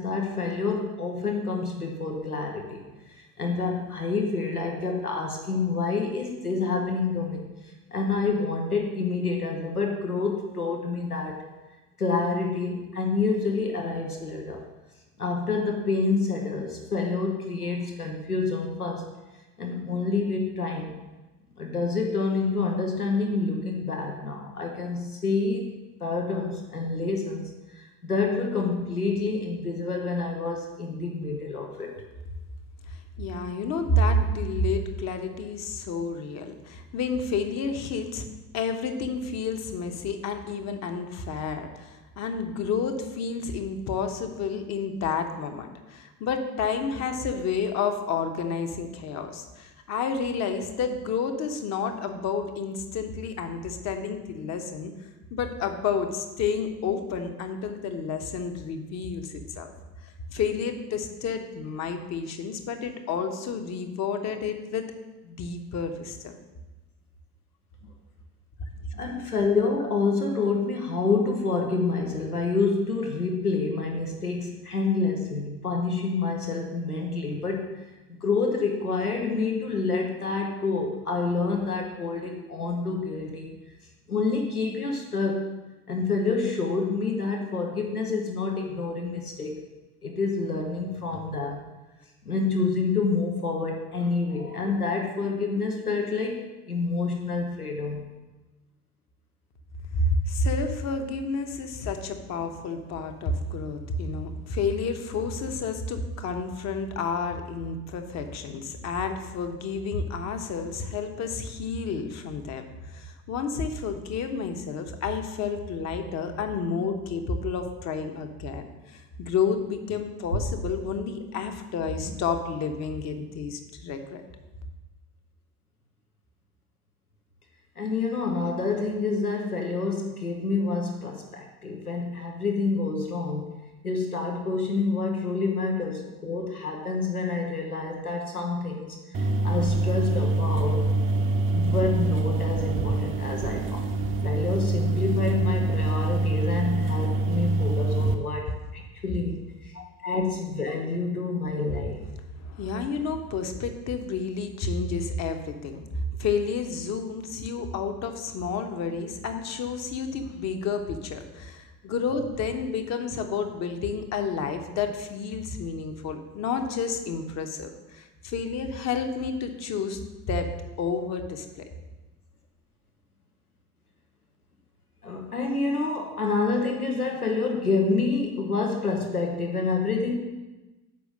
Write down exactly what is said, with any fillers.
that failure often comes before clarity. And when I failed, I kept asking, why is this happening to me? And I wanted immediate answer, but growth taught me that clarity unusually arrives later. After the pain settles, failure creates confusion first, and only with time does it turn into understanding. Looking back now, I can see patterns and lessons that were completely invisible when I was in the middle of it. Yeah, you know that delayed clarity is so real. When failure hits, everything feels messy and even unfair, and growth feels impossible in that moment. But time has a way of organizing chaos. I realized that growth is not about instantly understanding the lesson, but about staying open until the lesson reveals itself. Failure tested my patience, but it also rewarded it with deeper wisdom. And failure also taught me how to forgive myself. I used to replay my mistakes endlessly, punishing myself mentally. But growth required me to let that go. I learned that holding on to guilty only keep you stuck. And failure showed me that forgiveness is not ignoring mistake. It is learning from them and choosing to move forward anyway. And that forgiveness felt like emotional freedom. Self forgiveness is such a powerful part of growth, you know. Failure forces us to confront our imperfections, and forgiving ourselves help us heal from them. Once I forgave myself, I felt lighter and more capable of trying again. Growth became possible only after I stopped living in this regret. And you know, another thing is that failures give me one's perspective. When everything goes wrong, you start questioning what truly matters. Both happens when I realize that some things I stressed about were not as important as I thought. Failure simplified my priorities and helped me focus on what actually adds value to my life. Yeah, you know, perspective really changes everything. Failure zooms you out of small worries and shows you the bigger picture. Growth then becomes about building a life that feels meaningful, not just impressive. Failure helped me to choose depth over display. Uh, and you know, another thing is that failure gave me was perspective and everything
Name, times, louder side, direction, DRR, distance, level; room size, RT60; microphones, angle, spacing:
voice 1, 0.0-7.5 7.9-11.4 12.0-14.6 15.2-19.0 19.6-21.0 21.6-25.7 26.0-31.9 68.9-77.8 78.2-83.5 84.1-85.5 85.9-89.6 90.0-91.6 92.3-98.0 122.0-122.1 127.8-133.5 133.8-140.9 141.5-143.9 144.2-149.3 149.6-149.7 150.0-152.0 175.0-180.1, left 4 dB, 90° left, 1 dB, 0.8 m, -28 dB
voice 2, 32.9-38.3 38.5-54.9 55.3-59.7 60.0-64.9 65.2-66.4 99.9-124.2 149.7-149.8 152.4-155.8 156.2-170.0 170.3-170.5 170.8-171.6, left 4 dB, 40° left, 6 dB, 0.9 m, -30 dB
sound 1, 139.1-148.1, right 2 dB, 30° right, 0.7 m, -25 dB
7.0 x 5.0 x 6.3 m, 1.1 s
figure-of-eight pair, 65°, 44 cm